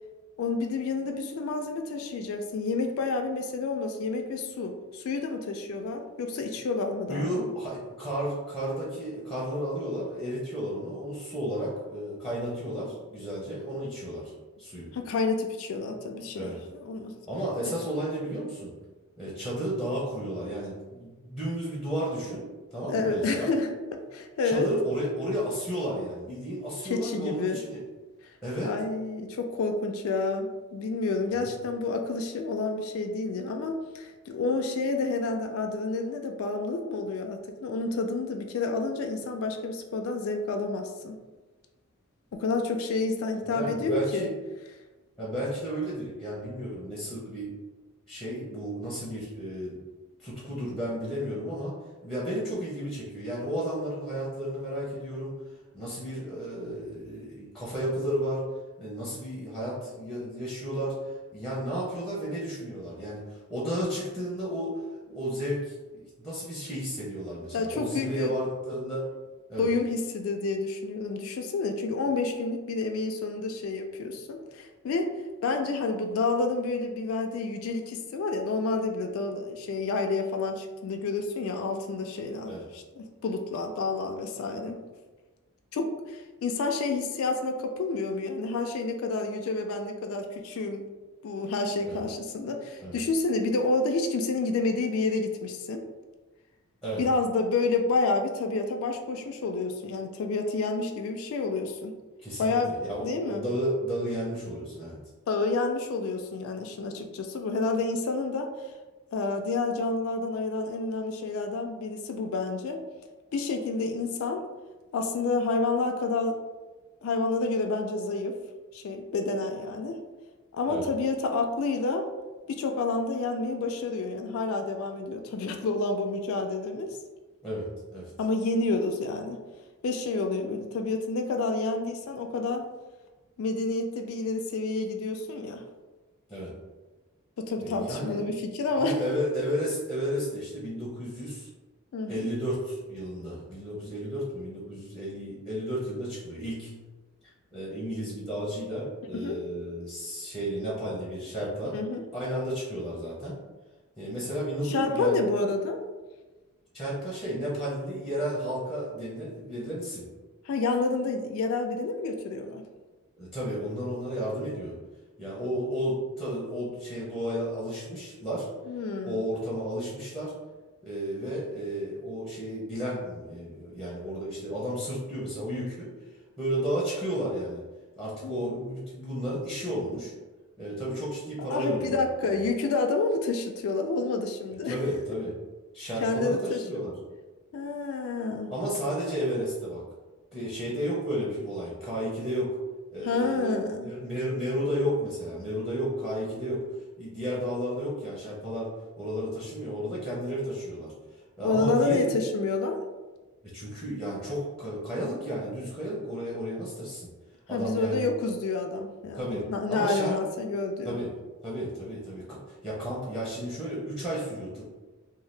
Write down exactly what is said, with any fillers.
Onun bir de yanında bir sürü malzeme taşıyacaksın. Yemek bayağı bir mesele olmasın. Yemek ve su. Suyu da mı taşıyorlar? Yoksa içiyorlar mı daha Suyu çok? ha- kar kardaki karları alıyorlar, eritiyorlar onu. Onu su olarak e, kaynatıyorlar güzelce. Onu içiyorlar suyu. Ha, kaynatıp içiyorlar tabii Evet. şey. Olmaz. Ama esas olay ne biliyor musun? E, çadırı dağa kuruyorlar. Yani dümdüz bir duvar düşün. Tamam mı Evet. mesela? Çadırı Evet. oraya oraya asıyorlar yani. Bildiğin asıyorlar Keçi ve onun gibi. içini. Evet. Ay çok korkunç ya. Bilmiyorum. Gerçekten bu akıl işi olan bir şey değildi ama o şeye de herhalde adrenaline de bağımlılık mı oluyor artık? Ne? Onun tadını da bir kere alınca insan başka bir spordan zevk alamazsın. O kadar çok şeye insan hitap Yani ediyor ki. belki ya belki de öyledir. Yani bilmiyorum nasıl bir şey bu nasıl bir e, tutkudur ben bilemiyorum ama ya benim çok ilgimi çekiyor. Yani o adamların hayatlarını merak ediyorum. Nasıl bir e, kafa yapıları var? e, nasıl bir hayat ya- yaşıyorlar? Yani ne yapıyorlar ve ne düşünüyorlar? Yani o dağa çıktığında o o zevk nasıl bir şey hissediyorlar mesela? Yani O çok büyük zirveye bir vardıklarında evet. doyum hissidir diye düşünüyorum. Düşünsene çünkü on beş günlük bir emeğin sonunda şey yapıyorsun. Ve bence hani bu dağların böyle bir verdiği yücelik hissi var ya normalde bile dağ, şey yaylaya falan çıktığında görürsün ya altında şeyler Evet. işte bulutlar, dağlar vesaire. Çok insan şey hissiyatına kapılmıyor mu yani her şey ne kadar yüce ve ben ne kadar küçüğüm bu her şey Evet. karşısında. Evet. Düşünsene bir de orada hiç kimsenin gidemediği bir yere gitmişsin. Evet. Biraz da böyle bayağı bir tabiata baş koşmuş oluyorsun. Yani tabiatı yenmiş gibi bir şey oluyorsun. Kesinlikle. Ya Bayağı değil o, o mi? dağı, dağı yenmiş oluyorsun evet. Dağı yenmiş oluyorsun yani işin açıkçası bu. Herhalde insanın da e, diğer canlılardan ayıran en önemli şeylerden birisi bu bence. Bir şekilde insan aslında hayvanlar kadar hayvanlara göre bence zayıf şey bedenen yani. Ama Evet. tabiatı aklıyla birçok alanda yenmeyi başarıyor yani. Hala devam ediyor tabiatla olan bu mücadelemiz. Evet. Evet. Ama yeniyoruz yani. Ve şey oluyor böyle tabiatı ne kadar yendiysen o kadar medeniyette bir ileri seviyeye gidiyorsun ya. Evet. Bu tabii E, tartışmalı bir yani fikir ama. bu Ever- Everest, Everest de işte Hı hı. bin dokuz yüz elli dört yılında, bin dokuz yüz elli dört mü? bin dokuz yüz elli, elli dört yılında çıkıyor. İlk e, İngiliz bir dağcıyla Hı hı. e, şey Nepalli bir Hı Şerpa hı. aynı anda çıkıyorlar zaten. E, mesela bin dokuz yüz Şerpa ne bu yani arada? Şerpa şey Nepalli yerel halka denilen, verilen isim. Ha yanlarında yerel birini mi götürüyorlar? E, tabii onlar onlara yardım ediyor. Yani o o ta- o şey doğaya alışmışlar. O Hmm. ortama alışmışlar. E, ve e, o şeyi bilen e, yani orada işte adam sırtlıyor mesela o yükü. Böyle dağa çıkıyorlar yani. Artık o bunların işi olmuş. E, tabii çok ciddi para Ama bir veriyorlar. dakika yükü de adama mı taşıtıyorlar? Olmadı E, şimdi. tabii tabii. Şerpaları Kendileri taşı. taşıyorlar. Ha. Ama sadece Everest'te bak. Bir şeyde yok böyle bir olay. K ikide yok. Ha. Ee, Mer- Meru'da yok mesela. Meru'da yok. K ikide yok. Diğer dağlarda yok yani. Şerpalar oraları taşımıyor. Orada kendileri taşıyorlar. Ya ama Oralara niye niye? taşımıyorlar? E çünkü yani çok ka- kayalık yani. Düz kayalık. Oraya oraya nasıl taşısın? Ha biz Adam orada yani yokuz diyor adam. Yani tabii. ne, ne Ama halin şer varsa gör diyor. tabii tabii tabii tabii. Ka- Ya kamp ya şimdi şöyle üç ay sürüyor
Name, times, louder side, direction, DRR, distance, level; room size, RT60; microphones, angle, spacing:
voice 1, 0.4-7.5 14.9-17.2 22.9-24.7 26.8-27.6 28.6-41.2 42.3-44.3 67.5-68.3 69.6-75.1 75.4-84.8 85.7-90.9 91.2-95.8 97.0-102.0 102.4-102.7 103.0-103.4 105.3-108.5 109.1-112.8 113.3-114.4 114.9-116.4 117.0-118.4 118.7-120.0 120.5-122.1 122.5-126.9 128.2-129.4 129.8-132.7 133.4-135.6 137.4-139.0 141.9-142.3 149.1-149.4 151.7-152.0 154.6-155.8 160.5-162.6 168.7-169.2 178.2-178.5 181.5-184.8 186.0-186.8 187.5-188.5 193.0-193.9 201.4-202.8 207.5-211.0, left 3 dB, 65° left, 4 dB, 0.3 m, -29 dB
voice 2, 7.1-14.3 14.6-14.9 16.4-16.6 17.3-18.7 19.2-22.5 22.7-23.5 24.5-27.8 28.4-28.7 31.3-31.5 43.4-44.3 45.2-47.5 48.1-49.8 50.2-51.7 52.0-55.3 55.7-58.4 58.8-60.9 61.3-64.8 65.1-69.1 69.5-69.7 82.5-82.6 91.9-92.0 92.8-93.0 96.8-97.0 102.2-105.0 120.7-120.8 127.4-128.1 136.3-136.5 137.6-138.2 138.8-141.5 142.1-146.8 147.5-151.7 152.1-153.4 154.0-155.5 156.7-160.1 163.2-164.8 165.2-168.5 169.1-170.3 170.8-175.9 176.4-177.6 178.0-180.1 180.6-182.0 184.6-185.3 185.7-186.9 188.5-189.8 190.3-192.5 192.9-196.6 197.0-198.7 199.0-200.9 201.4-202.1 203.4-207.1 207.5-208.0 209.2-210.2 210.9-211.1 211.4-214.6, equal, ahead, -6 dB, 0.6 m, -32 dB
2.7 x 2.2 x 3.2 m, 1.2 s
head